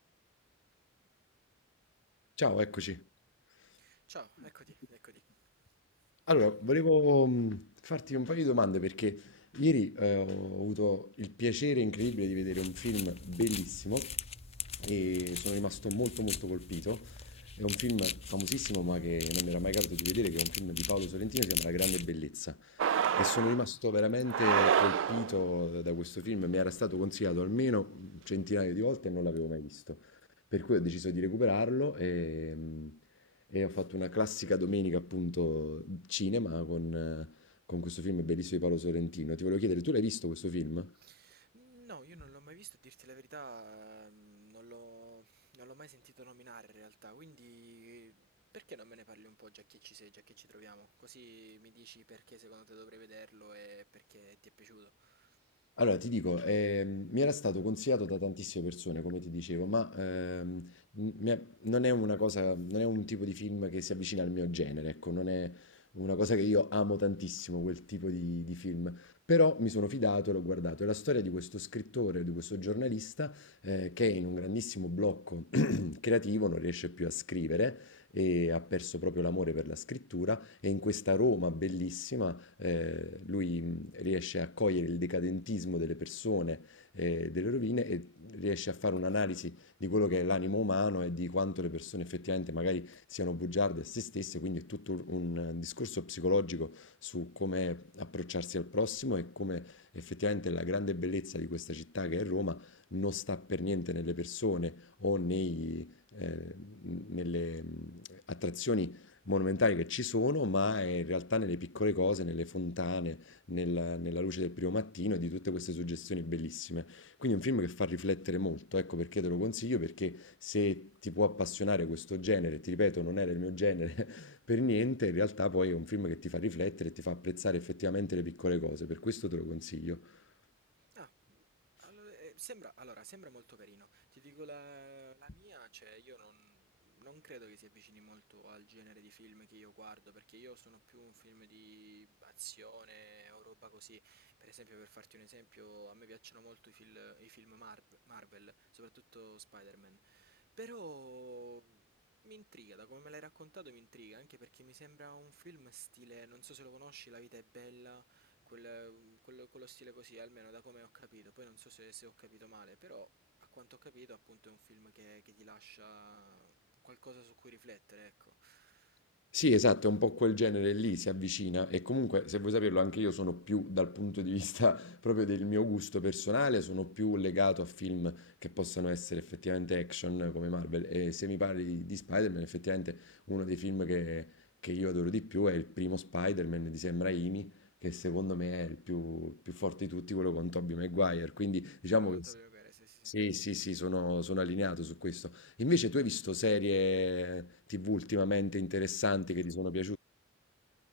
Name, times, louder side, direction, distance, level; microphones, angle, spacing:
voice 1, 2.4-3.0 6.3-14.1 14.8-17.1 17.6-22.6 23.2-30.0 30.5-33.0 33.5-37.3 37.7-40.9 55.8-65.7 65.9-130.1 169.3-184.3 184.6-187.5 187.8-192.2 193.1-200.0, left 2 dB, 80° left, 1.6 m, -32 dB
voice 2, 3.8-5.4 23.4-23.6 41.0-55.5 130.8-131.5 131.8-151.9 152.2-163.1 163.5-166.6 166.8-169.0 191.9-193.1, right 3 dB, 50° right, 5.5 m, -53 dB
sound 1, 12.0-22.1, left 8 dB, 30° left, 2.0 m, -39 dB
sound 2, 22.8-23.6 24.3-25.4, right 8 dB, 80° right, 0.4 m, -28 dB
head